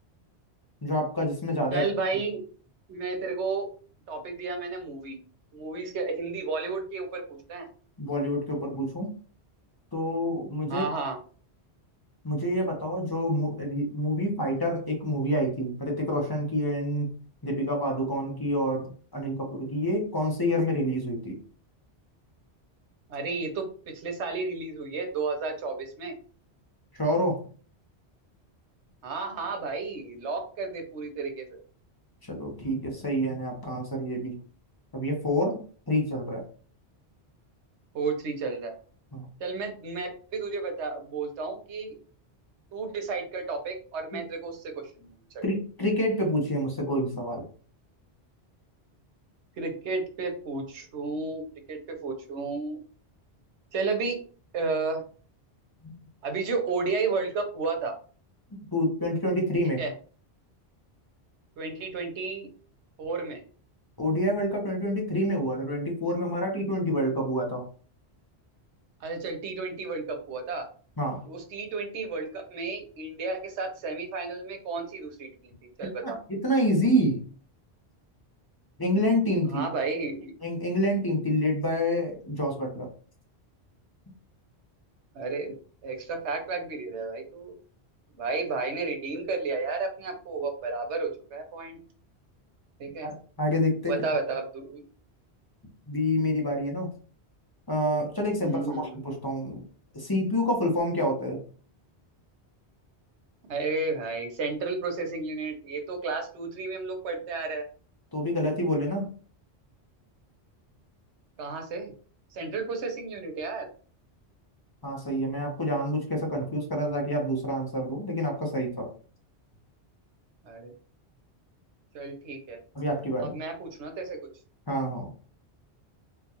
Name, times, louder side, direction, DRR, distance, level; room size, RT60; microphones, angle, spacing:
voice 1, 0.8-1.8 8.0-9.1 9.9-10.8 12.2-17.1 17.4-21.4 26.9-27.4 32.3-34.3 34.9-35.6 35.9-36.4 39.1-39.3 45.4-47.4 55.8-55.9 58.5-59.8 64.0-67.6 71.0-71.2 76.0-77.2 78.8-79.6 80.4-82.9 93.0-93.9 95.9-96.9 97.7-99.6 99.9-101.4 108.1-109.1 114.8-118.9 122.7-123.4 124.7-125.1, equal, 25° left, 1 dB, 0.7 m, -27 dB
voice 2, 1.7-2.4 2.9-3.7 4.1-5.2 5.5-7.7 10.7-11.2 23.1-26.2 29.0-31.6 37.9-38.8 39.4-42.0 42.7-44.7 45.0-45.1 45.3-45.4 49.6-52.8 53.7-54.2 54.5-55.0 56.2-57.9 59.8-59.9 61.6-62.5 63.0-63.4 69.0-70.7 71.3-75.5 75.8-76.2 79.5-80.3 85.1-85.5 85.8-87.5 88.1-91.8 92.8-93.1 93.9-94.8 98.4-99.1 103.5-107.6 111.4-111.9 112.3-113.7 120.4-120.7 121.9-122.6 123.2-124.3, right 4 dB, 90° right, 4 dB, 1.1 m, -32 dB
3.7 x 2.4 x 2.9 m, 0.41 s
omnidirectional pair, 1.1 m